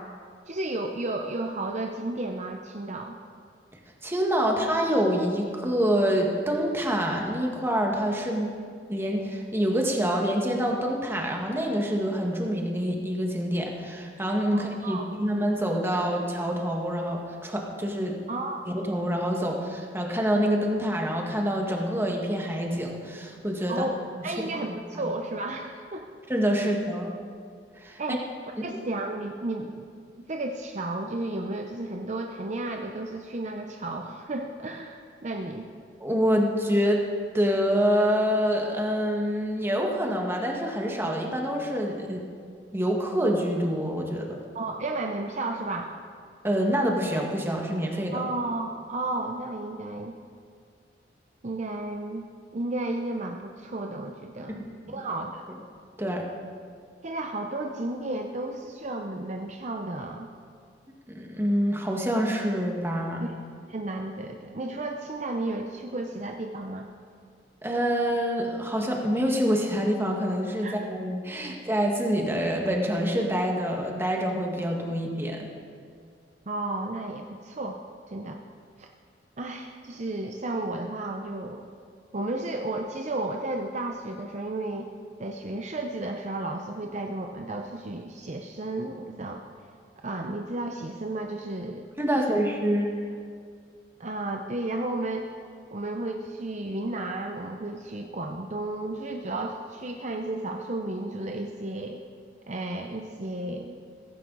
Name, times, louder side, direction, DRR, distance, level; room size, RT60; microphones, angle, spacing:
voice 1, 0.5-3.2 14.5-15.1 18.3-18.6 23.7-26.1 26.6-26.7 28.0-28.2 28.6-29.9 30.3-35.7 44.5-45.9 48.1-50.2 51.4-52.3 52.5-55.4 57.0-60.3 63.2-63.3 63.7-66.9 70.6-70.7 76.5-77.8 78.1-78.4 78.8-78.9 79.4-81.7 82.1-84.9 85.2-89.4 90.0-91.9 92.1-92.4 94.0-95.3 95.7-102.0 102.5-103.8, right 2 dB, 40° right, 3 dB, 0.7 m, -33 dB
voice 2, 4.0-8.5 8.9-18.1 18.7-23.8 24.2-24.3 24.7-25.1 26.3-27.1 27.8-28.2 28.6-28.7 36.0-37.0 37.3-42.2 42.7-44.4 46.4-48.3 54.6-54.9 56.0-56.3 61.1-63.3 67.6-75.5 92.0-92.9, equal, 15° right, 0 dB, 1.7 m, -26 dB
16.0 x 15.5 x 4.0 m, 2.2 s
head